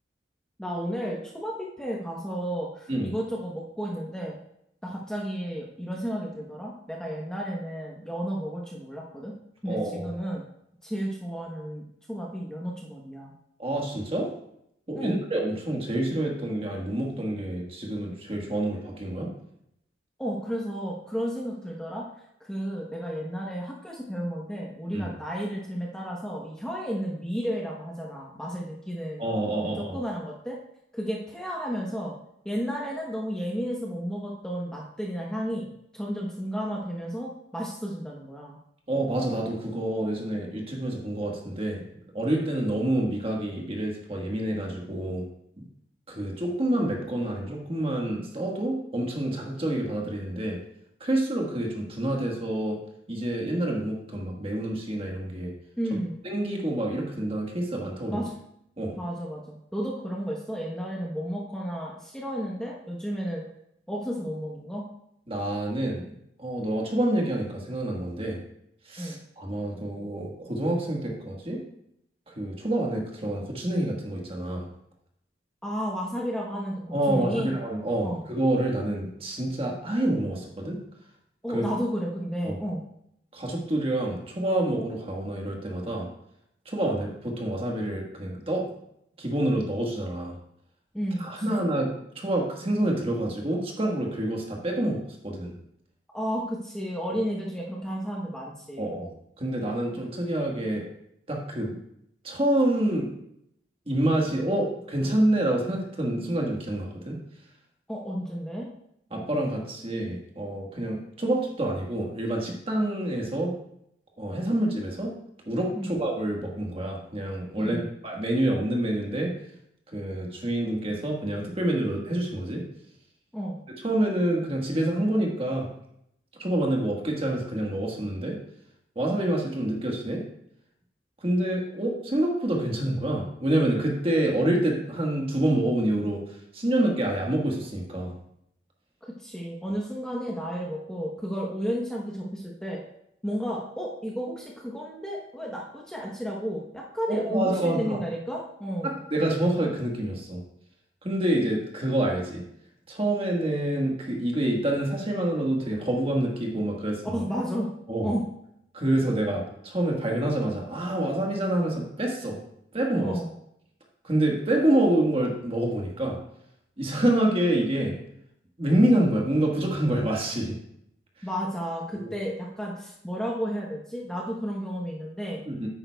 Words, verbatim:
나 오늘 초밥 뷔페에 가서 음, 이것저것 먹고 있는데, 나 갑자기 이런 생각이 들더라. 내가 옛날에는 연어 먹을 줄 몰랐거든? 근데 어, 지금은 제일 좋아하는 초밥이 연어 초밥이야. 아, 진짜? 어, 응. 옛날에 엄청 제일 싫어했던 게, 아니, 못 먹던 게 지금은 제일 좋아하는 걸로 바뀐 거야? 어, 그래서 그런 생각 들더라. 그 내가 옛날에 학교에서 배운 건데, 우리가 음, 나이를 들에 따라서 이 혀에 있는 미뢰라고 하잖아. 맛을 어, 느끼는 그 어, 어, 조그마한 것들. 그게 퇴화하면서 옛날에는 너무 예민해서 못 먹었던 맛들이나 향이 점점 둔감화되면서 맛있어진다는 거야. 어, 어, 맞아. 나도 그거 예전에 유튜브에서 본 거 같은데, 어릴 때는 너무 미각이 미레스포가 예민해가지고, 그 조금만 맵거나 아니면 조금만 써도 엄청 자극적이게 받아들이는데, 클수록 그게 좀 둔화돼서, 이제 옛날에 못 먹던 막 매운 음식이나 이런 게 좀 음, 땡기고 막 이렇게 된다는 케이스가 많다고 들었어. 맞아. 어. 맞아, 맞아. 너도 그런 거 있어? 옛날에는 못 먹거나 싫어했는데 요즘에는 없어서 못 먹는 거? 나는 어 너가 초밥 얘기하니까 생각난 건데 응. 아마도 고등학생 때까지 그 초밥 안에 그 들어가는 고추냉이 같은 거 있잖아. 아, 와사비라고 하는 그 어 고추냉이? 와사비라고 하는 어 어. 그거를 나는 진짜 아예 못 먹었었거든. 어, 그래서 나도 그래, 근데, 어 어. 가족들이랑 초밥 먹으러 가거나 이럴 때마다 초밥 안에 보통 와사비를 그냥 떡 기본으로 넣어주잖아. 응, 다 그치. 하나하나 초밥 그 생선을 들어가지고 숟가락으로 긁어서 다 빼고 먹었거든. 어, 그치. 어린이들 중에 그렇게 하는 사람들 어, 많지. 어. 근데 나는 좀 특이하게 딱 그 처음 입맛이 어 괜찮네라고 생각했던 순간이 좀 기억나거든. 어, 언젠데? 아빠랑 같이 어 그냥 초밥집도 아니고 일반 식당에서 어 해산물집에서 응, 우럭초밥을 먹은 거야. 그냥 원래 응, 메뉴에 없는 메뉴인데 그 주인분께서 그냥 특별 메뉴로 해주신 거지. 어, 근데 처음에는 그냥 집에서 한 거니까 초밥 안에 뭐 없겠지 하면서 그냥 먹었었는데 와사비 맛이 좀 느껴지네. 근데 어 생각보다 괜찮은 거야. 왜냐면 그때 어릴 때 한 두 번 먹어본 이후로 십 년 넘게 아예 안 먹고 있었으니까. 그치. 어느 순간에 나이를 먹고 그걸 우연치 않게 접했을 때 뭔가, 어, 이거 혹시 그건데? 왜 나쁘지 않지라고 약간의 어 맞아 의구심이 맞아. 생긴다니까? 어, 딱 내가 정확하게 그 느낌이었어. 근데 이제 그거 알지? 처음에는 그 이거에 있다는 사실만으로도 되게 거부감 느끼고 막 어, 그랬었는데, 맞아. 어 어, 그래서 내가 처음에 발견하자마자 아 와사비잖아 하면서 뺐어. 빼고 먹었어. 어. 근데 빼고 먹은 걸 먹어보니까 이상하게 이게 맹맹한 거야. 뭔가 부족한 거야 맛이. 맞아. 그때 약간 뭐라고 해야 되지? 나도 그런 경험이 있는데 음, 음.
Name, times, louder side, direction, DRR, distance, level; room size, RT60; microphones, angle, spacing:
voice 1, 0.6-4.4 4.8-9.3 9.6-10.4 10.8-11.8 12.1-13.3 15.0-15.2 20.2-22.1 22.4-29.2 29.8-30.6 30.9-32.1 32.4-35.7 35.9-38.6 55.8-56.2 58.1-58.3 59.0-63.4 63.9-64.8 69.0-69.2 75.6-77.5 78.0-78.2 81.4-82.8 90.9-91.6 96.1-99.0 107.9-108.7 115.8-115.9 117.6-117.9 123.3-123.6 139.2-142.8 143.2-149.0 157.1-157.7 158.0-158.2 163.0-163.3 171.2-175.4, equal, 5° left, -3 dB, 0.9 m, -32 dB
voice 2, 9.6-10.1 13.6-14.3 14.9-19.3 24.9-25.1 29.2-30.0 38.9-41.8 42.1-45.3 45.6-45.7 46.1-50.6 51.0-52.8 53.1-55.5 56.2-58.2 58.8-59.0 65.3-66.1 66.4-68.4 68.8-71.6 72.3-74.7 76.9-80.8 81.5-81.7 82.4-82.6 83.3-86.1 86.6-88.6 89.2-90.3 91.2-95.6 98.8-99.1 99.4-100.8 101.3-101.8 102.2-103.1 103.9-107.2 109.1-113.5 114.2-115.1 115.5-119.3 119.9-122.6 123.8-125.7 126.4-128.4 128.9-130.2 131.2-138.1 147.1-148.0 148.8-150.4 151.0-152.4 152.9-157.2 157.9-158.1 158.7-162.4 162.7-163.2 164.0-166.2 166.8-167.9 168.6-170.5 171.2-171.3 171.9-172.1 175.4-175.7, right 1 dB, 30° right, 0 dB, 1.5 m, -27 dB
10.5 x 9.0 x 2.3 m, 0.75 s
head